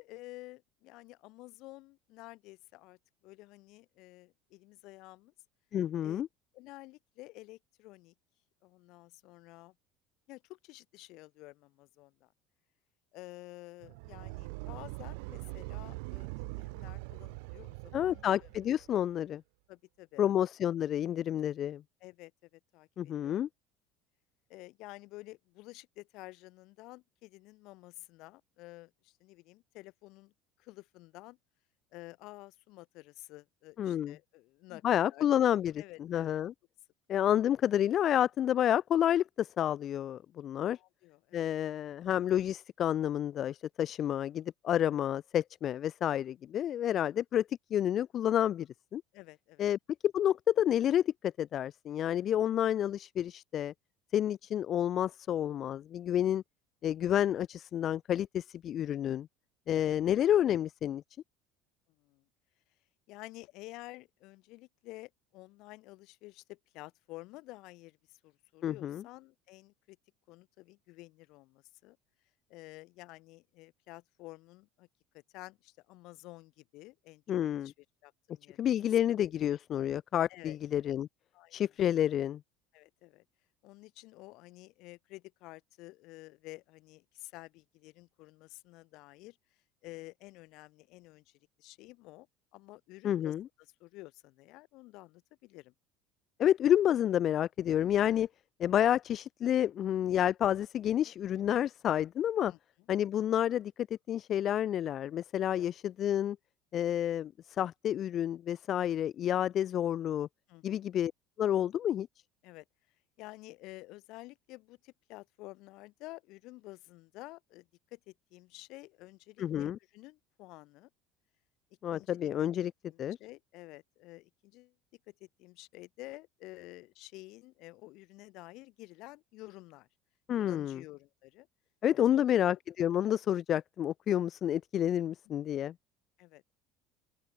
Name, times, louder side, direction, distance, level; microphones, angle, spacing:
voice 1, 0.0-3.0 3.2-5.3 6.0-6.2 6.5-8.1 8.6-9.7 10.3-12.3 13.1-18.2 19.7-20.2 22.0-23.4 24.5-30.3 30.6-31.4 31.9-36.4 40.7-41.5 46.9-47.0 49.1-49.7 62.0-62.2 63.1-70.0 70.3-72.0 72.5-74.9 75.1-77.2 77.6-77.7 78.0-78.7 80.3-80.6 81.3-81.7 82.7-83.2 83.6-89.4 89.8-92.3 92.5-93.3 93.8-95.7 102.5-102.6 105.5-105.7 110.5-110.8 112.4-112.6 113.2-120.9 121.9-122.3 122.9-124.7 125.1-129.9 130.4-131.5 131.9-132.4 132.8-132.9 135.1-135.2 136.2-136.4, left 21 dB, 60° left, 6.5 m, -51 dB
voice 2, 5.7-6.3 17.9-19.4 20.2-21.8 23.0-23.5 33.8-34.1 34.8-36.5 37.1-40.8 41.3-48.7 48.9-49.0 49.6-53.7 54.1-56.4 56.8-59.3 59.7-61.0 68.6-69.0 77.3-77.7 78.6-81.1 81.5-82.4 93.0-93.5 96.4-98.3 98.6-102.5 102.9-103.7 104.1-106.4 106.7-110.3 110.6-111.1 111.4-112.1 119.4-119.8 121.8-122.7 123.0-123.2 130.3-130.8 131.8-135.7, left 10 dB, 35° left, 0.9 m, -29 dB
sound 1, 13.8-19.0, right 30 dB, 85° right, 1.0 m, -43 dB
cardioid pair, 150°, 0 cm